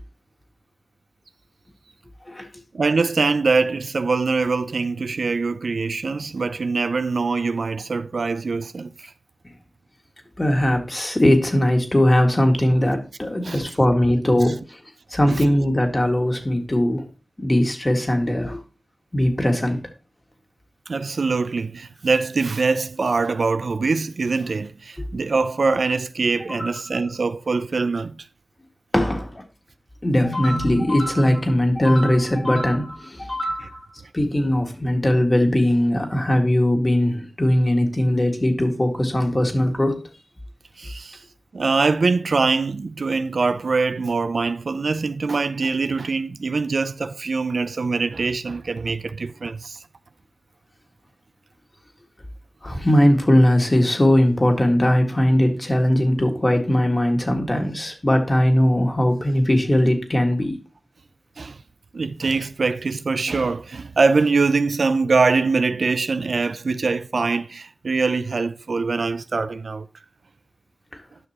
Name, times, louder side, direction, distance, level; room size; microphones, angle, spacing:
voice 1, 2.7-9.1 13.4-13.7 15.3-15.5 20.9-28.3 40.8-41.2 41.5-49.8 61.4-61.6 61.9-69.9, right 4 dB, 75° right, 0.4 m, -23 dB
voice 2, 10.4-14.8 15.1-17.1 17.4-18.6 19.1-19.8 25.0-25.1 26.5-26.7 28.9-29.4 30.0-40.0 52.6-60.6, left 1 dB, 30° left, 1.9 m, -20 dB
10.5 x 5.9 x 3.0 m
cardioid pair, 40°, 0 cm